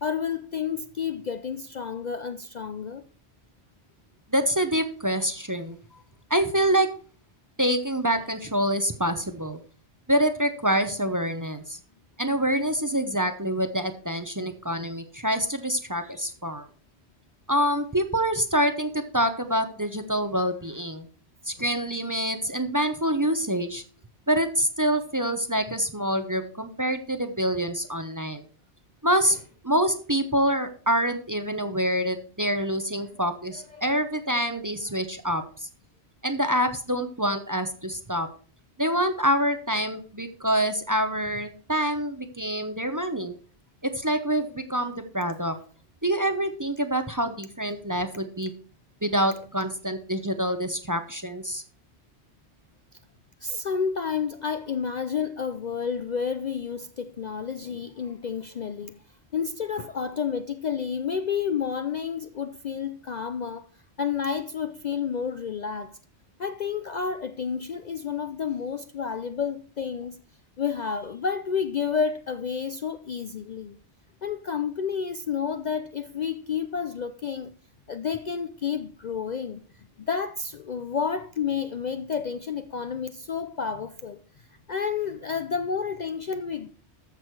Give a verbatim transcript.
Or will things keep getting stronger and stronger? That's a deep question. I feel like taking back control is possible, but it requires awareness. And awareness is exactly what the attention economy tries to distract us from. Um, people are starting to talk about digital well-being, screen limits, and mindful usage, but it still feels like a small group compared to the billions online. Most most people are, aren't even aware that they're losing focus every time they switch apps. And the apps don't want us to stop. They want our time because our time became their money. It's like we've become the product. Do you ever think about how different life would be without constant digital distractions? Sometimes I imagine a world where we use technology intentionally. Instead of automatically, maybe mornings would feel calmer and nights would feel more relaxed. I think our attention is one of the most valuable things we have, but we give it away so easily. And companies know that if we keep us looking, they can keep growing. That's what may make the attention economy so powerful. And uh, the more attention we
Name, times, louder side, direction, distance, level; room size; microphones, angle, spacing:
voice 1, 0.0-3.0 5.9-6.0 16.0-16.1 33.5-33.8 47.9-48.1 53.4-59.0 59.3-63.7 64.0-66.0 66.4-70.2 70.6-73.8 74.2-77.5 77.9-79.6 80.0-84.2 84.7-86.7, left 6 dB, 50° left, 0.6 m, -30 dB
voice 2, 4.3-5.8 6.3-6.9 7.6-9.6 10.1-11.8 12.2-16.7 17.5-21.1 21.5-23.8 24.3-28.4 29.0-29.4 29.6-35.7 36.2-38.3 38.8-43.3 43.8-45.6 46.0-48.5 49.0-51.6, equal, 20° right, 0.7 m, -26 dB
14.0 x 6.3 x 4.7 m
omnidirectional pair, 1.1 m